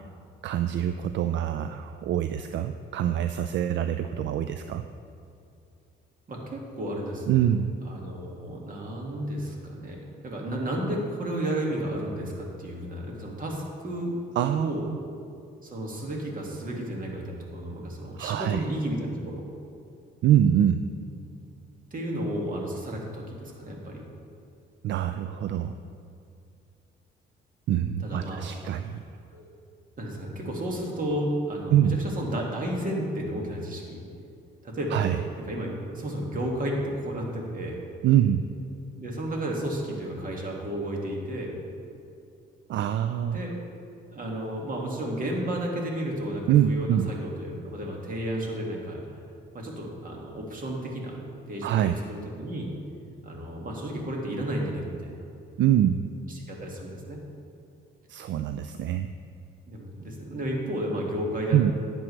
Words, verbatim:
感じることが多いですか？考えさせられることが多いですか？まあ、結構あれですね、うん。あの、なんですかね、だからななんでこれをやる意味があるんですかっていう風な、なんかそのタスクあを、そのすべきかすべきじゃないかみたいなところの、なんかそのあ、仕事の意はい。義みたいなところうんうん。っていうのを、あの、指された時ですかね、やっぱり。なるほど。うん、ま、確ただまかに。あ、なんですかね、結構そうすると、あの、めちゃくちゃうん。そのだ大前提の大きな知識、例えば、はい。なんか今、そもそも業界ってこうなってて、うん。で、その中で組織というか会社はこう動いていて、で、ああ、あの、まあ、もちろん現場だけで見ると、なんかうん不要な作うん。業というか、例えば提案書でなんか、まあ、ちょっとあのオプション的な提示だはい。けを作ってるのに、あの、まあ、正直これっていらないんだけどみたいなうん。指摘あったりするんですね。そうなんですね。でもですでも一方で、まあ、業界だうん。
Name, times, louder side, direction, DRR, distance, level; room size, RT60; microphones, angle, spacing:
voice 1, 0.4-4.8 7.3-7.7 14.4-15.0 18.2-18.6 20.2-20.8 24.8-25.7 27.7-29.0 31.7-32.0 34.9-35.2 38.0-38.4 42.7-43.4 46.5-47.1 51.6-51.9 55.6-56.1 58.1-59.1 61.5-61.7, right 10 dB, 70° right, 9 dB, 0.4 m, -24 dB
voice 2, 6.3-7.5 7.8-14.1 14.6-14.8 15.6-19.5 21.9-24.0 28.0-28.4 29.3-29.5 30.0-34.0 34.6-35.1 35.5-37.8 39.0-41.6 43.3-43.5 44.1-49.0 49.5-51.2 51.5-52.7 53.2-55.2 56.3-57.2 59.7-61.7, right 1 dB, 45° right, -1 dB, 2.1 m, -32 dB
10.5 x 8.9 x 3.3 m, 2.5 s
cardioid pair, 90°, 20 cm